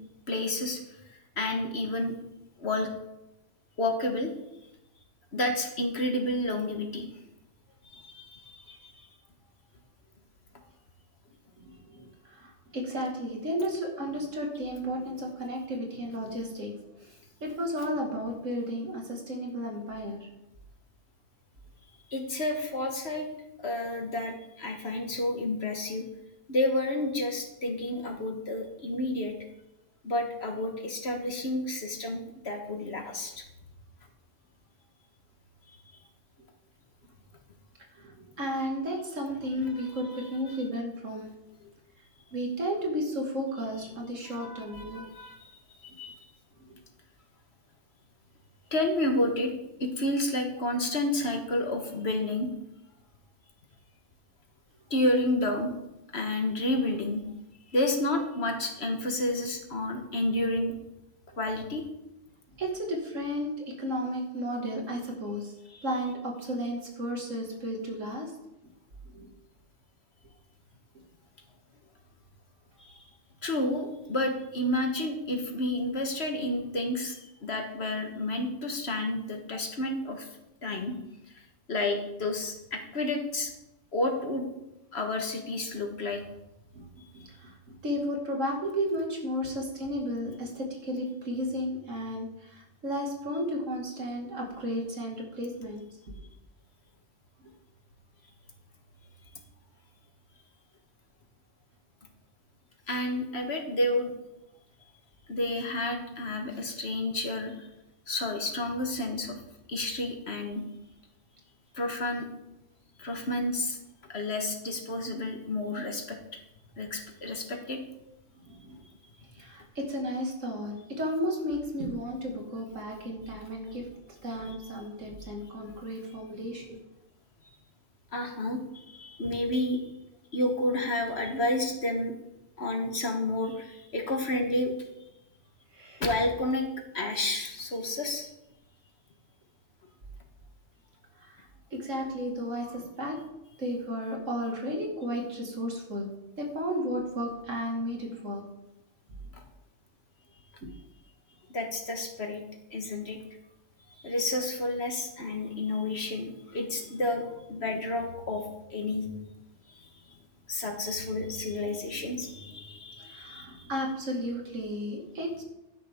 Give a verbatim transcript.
places, and even wal- walkable. That's incredible longevity. Exactly. They understood, understood the importance of connectivity and logistics. It was all about building a sustainable empire. It's a foresight uh, that I find so impressive. They weren't just thinking about the immediate, but about establishing system that would last. And that's something we could definitely learn from. We tend to be so focused on the short term, you know. Tell me about it. It feels like constant cycle of building, tearing down, and rebuilding. There's not much emphasis on enduring quality. It's a different economic model, I suppose. Planned obsolescence versus built to last. True, but imagine if we invested in things that were meant to stand the testament of time, like those aqueducts. What would our cities look like? They would probably be much more sustainable, aesthetically pleasing, and less prone to constant upgrades and replacements. And I bet they would they had have a stranger, sorry, stronger sense of history and profan, performance, less disposable, more respect, resp- respected. It's a nice thought. It almost makes me want to go back in time and give them some tips and concrete formulation. Uh-huh. Maybe you could have advised them on some more eco-friendly volcanic ash sources. Exactly, though I suspect they were already quite resourceful. They found what worked and made it work. That's the spirit, isn't it? Resourcefulness and innovation. It's the bedrock of any successful civilizations. Absolutely. It's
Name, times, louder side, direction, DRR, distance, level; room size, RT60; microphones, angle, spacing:
voice 1, 0.3-0.8 1.4-2.1 2.6-2.9 3.8-4.3 5.3-7.1 7.8-9.1 22.1-23.3 23.6-26.1 26.5-29.3 30.0-32.2 32.4-33.4 39.9-40.6 44.4-45.4 45.9-46.2 48.7-49.5 49.8-52.5 54.9-55.7 56.1-57.2 57.7-60.7 61.4-61.8 65.7-65.8 72.8-72.9 73.4-80.3 80.6-81.0 81.7-83.5 83.9-84.5 84.9-86.2 102.9-104.1 105.3-107.7 108.1-109.4 109.7-110.6 111.7-112.3 113.0-113.8 114.1-116.2 116.8-117.8 128.1-129.8 130.3-132.1 132.6-134.7 136.0-136.7 136.9-138.3 149.3-149.4 151.5-152.4 152.7-153.2 153.9-159.3 159.8-159.9 160.5-163.7, left 1 dB, 55° left, 4 dB, 1.8 m, -30 dB
voice 2, 11.6-16.7 17.0-20.3 37.9-41.3 42.3-45.1 46.7-46.8 62.6-65.5 65.8-68.3 69.1-69.3 86.7-86.8 87.1-87.5 87.8-95.9 118.4-118.8 119.4-123.9 124.2-126.8 135.7-136.0 141.2-141.4 141.7-143.2 143.6-146.1 146.4-148.4 150.6-150.7 163.1-165.4, equal, 80° right, 0 dB, 2.7 m, -33 dB
12.0 x 10.0 x 3.7 m, 0.90 s
omnidirectional pair, 1.3 m